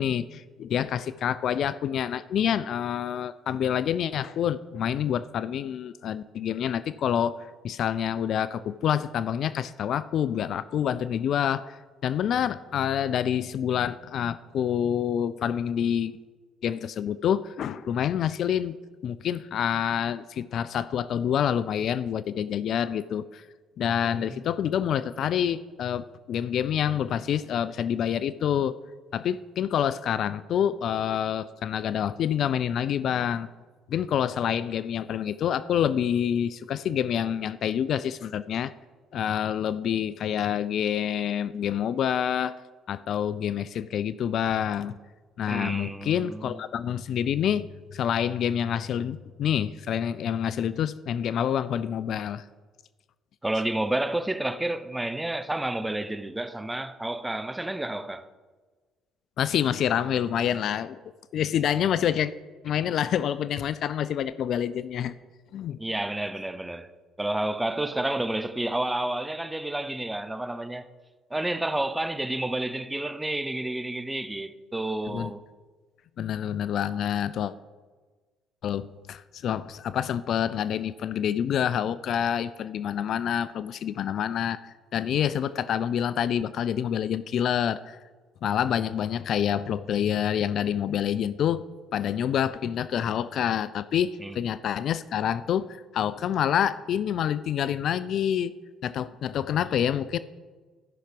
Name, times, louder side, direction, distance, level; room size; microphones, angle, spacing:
voice 1, 0.0-11.8 12.0-16.1 16.6-18.8 19.0-23.4 23.8-28.8 29.1-33.5 33.9-38.7 39.1-42.5 42.9-44.9 45.4-52.4 59.4-61.0 61.3-62.3 62.6-65.1 65.5-65.8 75.1-75.3 76.2-77.5 78.6-88.0 88.4-91.6 91.9-98.5 98.8-100.2, left 9 dB, 60° left, 0.3 m, -27 dB
voice 2, 24.0-24.5 45.5-46.6 53.4-58.2 65.8-66.9 67.2-70.9 71.3-75.4 94.2-94.4, right 1 dB, 10° right, 0.7 m, -30 dB
12.5 x 5.8 x 5.1 m
hypercardioid pair, 55°, 0 cm